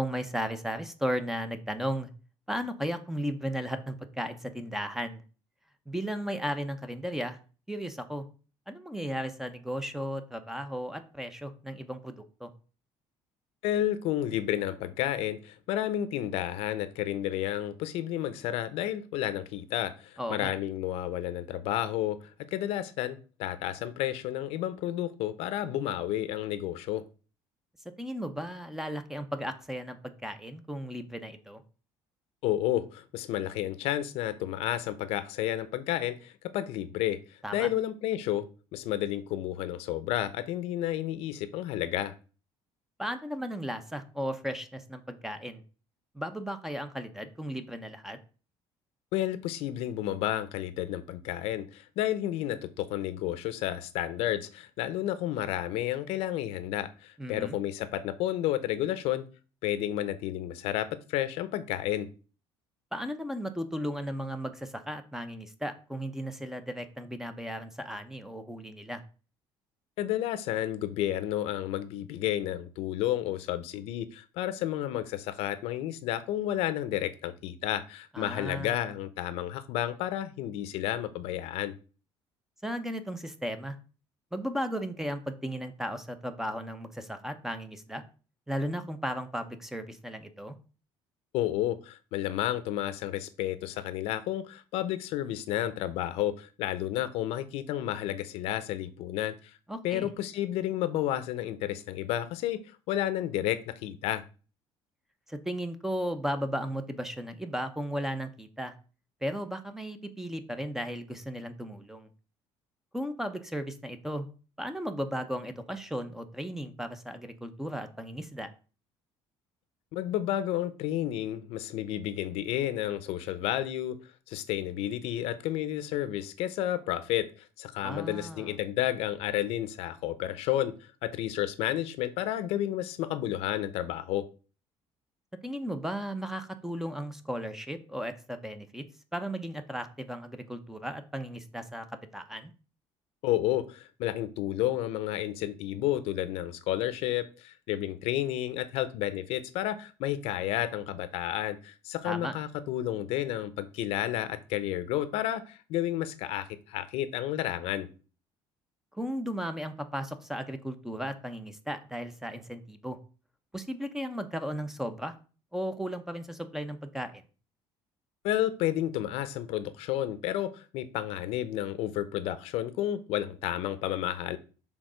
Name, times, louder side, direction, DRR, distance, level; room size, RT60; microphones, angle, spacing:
voice 1, 0.0-2.1 2.5-5.2 5.9-7.4 7.7-8.2 8.7-12.5 20.2-20.5 28.0-31.6 37.4-37.7 43.0-45.6 46.1-48.2 57.2-57.6 62.9-69.0 78.1-78.9 82.6-83.8 84.3-88.0 88.5-90.5 99.7-100.1 105.3-108.7 109.2-112.1 112.9-114.3 114.6-118.5 127.8-128.5 135.4-138.8 139.1-142.5 152.0-152.3 158.9-163.0 163.5-165.1 165.5-167.2, equal, 5° right, 9 dB, 0.7 m, -35 dB
voice 2, 13.6-27.0 32.4-38.5 38.7-42.1 49.1-59.2 59.6-62.1 70.0-81.8 91.3-99.5 99.8-102.6 102.9-104.2 119.9-124.0 124.3-134.2 143.2-157.9 168.2-174.4, left 13 dB, 80° left, 13 dB, 0.7 m, -31 dB
6.3 x 3.7 x 5.0 m, 0.36 s
cardioid pair, 135°, 10 cm